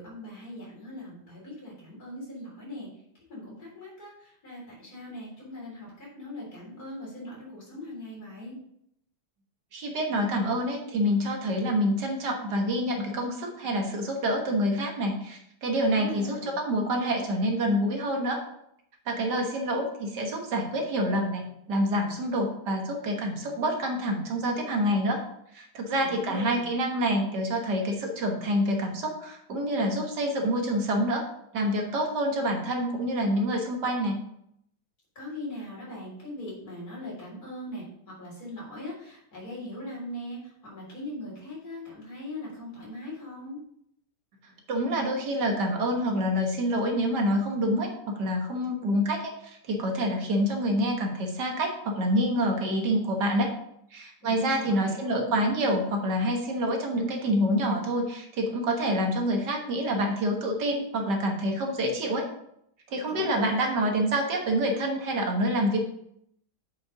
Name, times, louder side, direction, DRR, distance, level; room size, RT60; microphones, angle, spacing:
voice 1, 0.0-2.9 3.1-8.6 15.8-16.5 26.0-26.7 35.2-43.6 54.2-55.3 63.0-64.0, left 1 dB, 60° left, -5 dB, 4.0 m, -40 dB
voice 2, 9.7-18.4 19.1-25.2 25.5-31.2 31.5-34.2 44.7-47.9 48.2-49.3 49.7-53.5 53.9-62.3 62.9-65.8, equal, 75° right, 2 dB, 1.9 m, -27 dB
7.7 x 5.6 x 3.8 m, 0.74 s
omnidirectional pair, 1.9 m